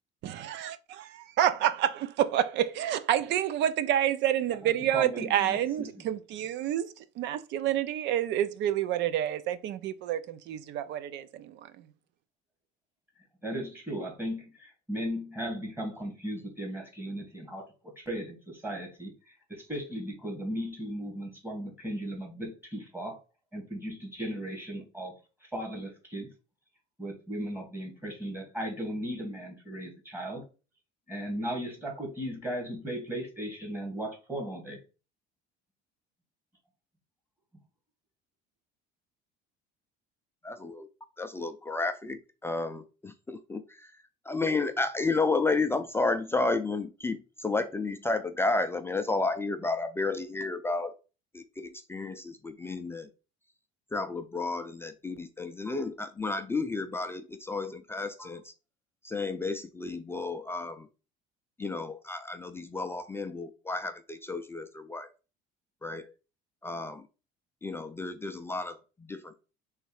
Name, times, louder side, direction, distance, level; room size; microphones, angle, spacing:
voice 1, 0.2-0.7 1.4-11.6, right 11 dB, 60° right, 0.5 m, -28 dB
voice 2, 4.6-6.0 13.4-23.2 23.5-25.1 25.4-26.3 27.0-30.4 31.1-34.8, equal, 10° right, 1.8 m, -37 dB
voice 3, 40.4-40.9 41.2-43.6 44.3-50.9 51.3-53.1 53.9-58.5 59.0-60.9 61.6-65.1 65.8-66.0 66.6-67.1 67.6-69.3, left 3 dB, 10° left, 0.3 m, -32 dB
3.5 x 3.2 x 4.7 m
cardioid pair, 135°, 21 cm